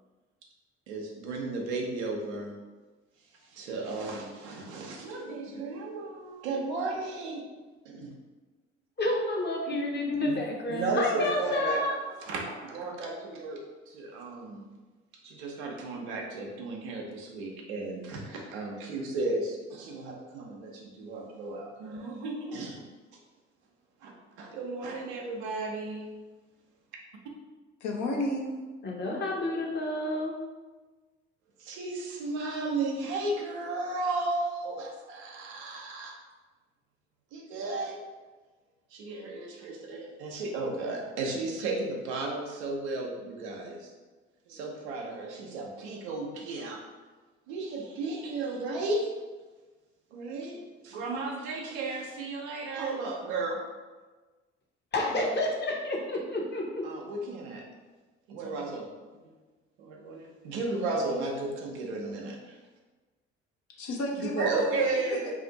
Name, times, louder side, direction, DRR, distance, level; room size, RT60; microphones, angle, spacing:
voice 1, 0.9-2.5 3.5-7.4 7.8-8.1 10.2-10.4 10.7-13.6 13.9-14.7 15.2-22.8 24.0-24.1 24.4-26.1 31.7-36.1 37.3-38.0 38.9-43.9 44.5-46.8 47.5-49.1 50.1-53.6 55.2-55.3 56.8-57.6 58.3-58.9 59.1-59.2 59.8-62.6 64.2-65.3, right 3 dB, 80° right, 0 dB, 0.7 m, -34 dB
voice 2, 9.0-11.9 28.8-30.3 54.9-56.9, left 2 dB, 30° left, 0 dB, 0.9 m, -30 dB
voice 3, 27.8-28.6 63.8-65.3, left 1 dB, 60° left, 0 dB, 0.8 m, -33 dB
2.7 x 2.5 x 3.9 m, 1.3 s
hypercardioid pair, 50°, 33 cm